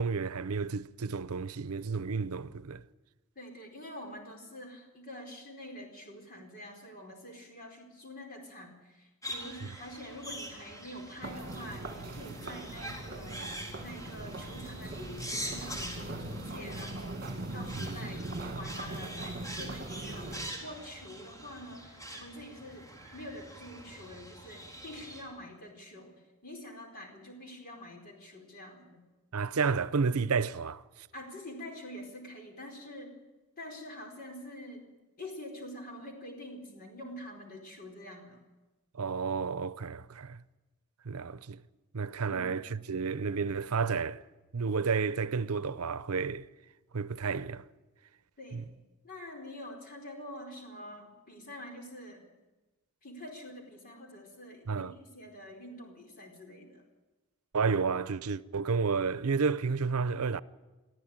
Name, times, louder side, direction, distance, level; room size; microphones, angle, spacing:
voice 1, 0.0-2.8 29.3-30.8 39.0-40.4 41.1-41.6 41.9-42.6 42.9-44.2 44.5-46.5 46.9-47.6 48.5-48.6 54.7-54.9 57.5-60.4, right 5 dB, 90° right, 0.7 m, -31 dB
voice 2, 3.3-17.2 17.5-18.3 18.5-29.0 31.1-33.2 33.6-34.9 35.2-38.4 42.3-42.5 48.4-48.7 49.0-52.3 53.0-56.8, left 1 dB, 45° left, 4.6 m, -46 dB
sound 1, 9.2-25.2, equal, 15° left, 4.2 m, -44 dB
sound 2, 11.2-20.5, right 2 dB, 45° right, 1.9 m, -40 dB
24.0 x 14.5 x 8.9 m
head